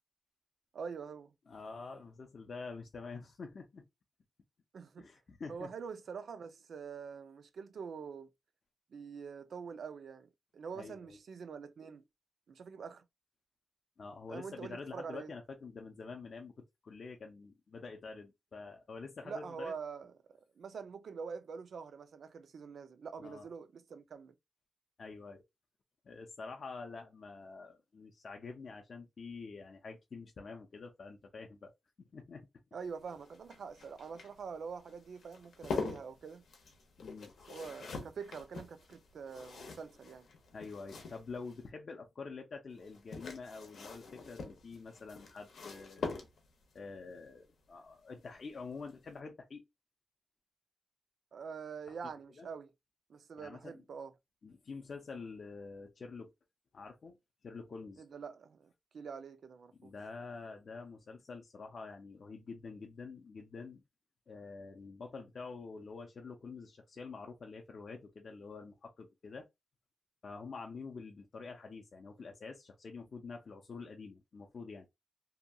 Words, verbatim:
ايوه هو. اه المسلسل ده مش تمام. هو حلو الصراحة، بس آه، مشكلته بيطول قوي يعني، اللي هو مثلا ايوه. مش سيزون ولا اتنين، مش عارف اجيب اخره. اه هو فاهم؟ لسه وانت قول لي بيتعرض لحد بتتفرج على دلوقتي، انا ايه؟ فاكر ده من زمان، من ايام ما كنت في الكليه كان بدأ يتعرض، فهو لسه لحد لا دلوقتي هو بيتعرض. مثلا ممكن يبقى واقف بقاله شهر مثلا، اخر سيزون نازل، لا هو اه بينزله لسه مكمل. ايوه ايوه. الصراحه لا، ما مش عاجبني عشان في يعني حاجات كتير مش تمام وكده، فانت فاهم بقى. ايوه فاهمك، انت عندك حق الصراحة. انا صراحة لو هو الحاجات دي فاهم ممكن الاقيها او كده، مم. بس هو كفكرة بتكلم كفكرة آه، مسلسل يعني. ايوه ايوه. طب لو بتحب الافكار اللي هي بتاعت ال- الجريمه، او اللي هو الفكره ان في مثلا حد آه، آه، التحقيق عموما، أنت بتحب حاجات التحقيق؟ آه تحقيق يعني مش كده. قوي، بس ب- يعني مثلا بحب اه. في مسلسل آه، تشيرلوك، عارفه شيرلوك ايه هولمز؟ ده؟ لا احكي لي عليه كده، ده معرفوش. ده مسلسل صراحة يعني رهيب جدا جدا جدا. آه، البطل بتاعه اللي هو شيرلوك هولمز، الشخصية المعروفة اللي هي في الروايات وكده، اللي هو المحقق وكده. فهم عاملينه بال- بالطريقة الحديثة، يعني هو في الأساس الشخصية دي المفروض إنها في العصور القديمة المفروض يعني.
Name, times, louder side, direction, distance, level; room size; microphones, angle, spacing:
voice 1, 0.7-1.3 4.7-5.1 5.5-8.3 8.9-12.0 12.5-13.0 14.3-15.4 19.2-24.3 32.7-36.4 37.5-40.3 51.3-52.7 53.1-54.1 58.0-59.9, right 6 dB, 70° right, 0.4 m, -45 dB
voice 2, 1.5-3.8 5.0-5.7 10.7-11.2 14.0-19.7 23.2-23.5 25.0-25.4 26.0-31.7 32.0-32.5 37.0-37.3 40.5-46.1 46.7-49.6 52.4-52.5 53.4-53.8 54.4-56.3 56.7-57.2 57.4-58.0 59.7-63.8 64.3-69.5 70.2-74.9, left 4 dB, 45° left, 0.5 m, -47 dB
sound 1, 32.8-41.6 42.8-46.7 48.3-48.6 48.9-49.0, left 4 dB, 90° left, 0.8 m, -44 dB
2.7 x 2.2 x 2.6 m
wide cardioid pair, 180°, 0 cm